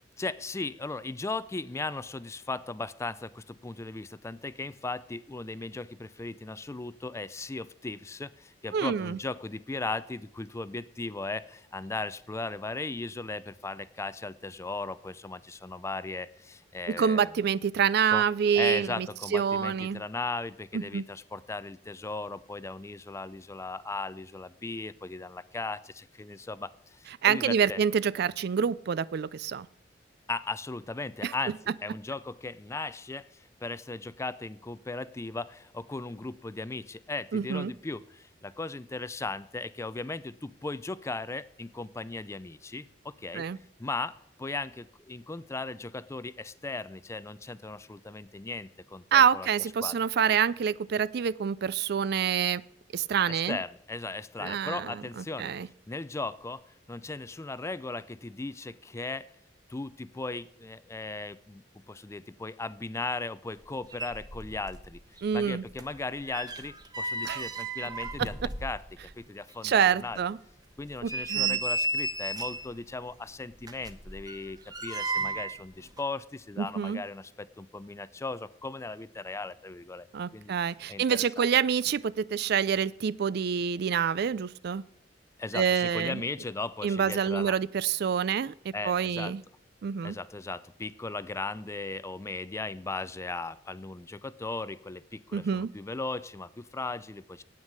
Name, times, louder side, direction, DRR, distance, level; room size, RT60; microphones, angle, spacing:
voice 1, 0.2-17.3 18.1-18.3 18.6-27.8 30.3-43.4 43.8-49.5 49.8-50.0 53.3-56.6 56.9-59.3 59.7-65.0 65.3-68.3 68.6-68.8 69.2-70.3 70.8-80.1 80.3-80.5 80.9-81.5 85.4-87.6 88.7-89.3 90.0-97.4, left 3 dB, 15° left, 17 dB, 0.4 m, -37 dB
voice 2, 8.7-9.2 16.9-20.0 20.7-21.0 27.2-29.7 31.2-31.3 37.3-37.7 43.3-43.6 49.1-52.6 52.9-53.6 54.4-55.7 65.2-65.6 67.2-67.4 68.2-68.3 69.6-70.4 71.0-71.6 76.6-77.0 80.1-84.8 85.5-86.2 86.8-89.4 89.8-90.2 95.3-95.7, right 7 dB, 60° right, 20 dB, 0.4 m, -27 dB
sound 1, 63.6-63.7 63.9-64.9 65.2-69.1 69.5-69.6 70.1-70.2 70.8-72.7 73.6-75.6 75.9-76.0, right 2 dB, 20° right, 1.1 m, -34 dB
9.5 x 9.0 x 6.5 m, 0.75 s
head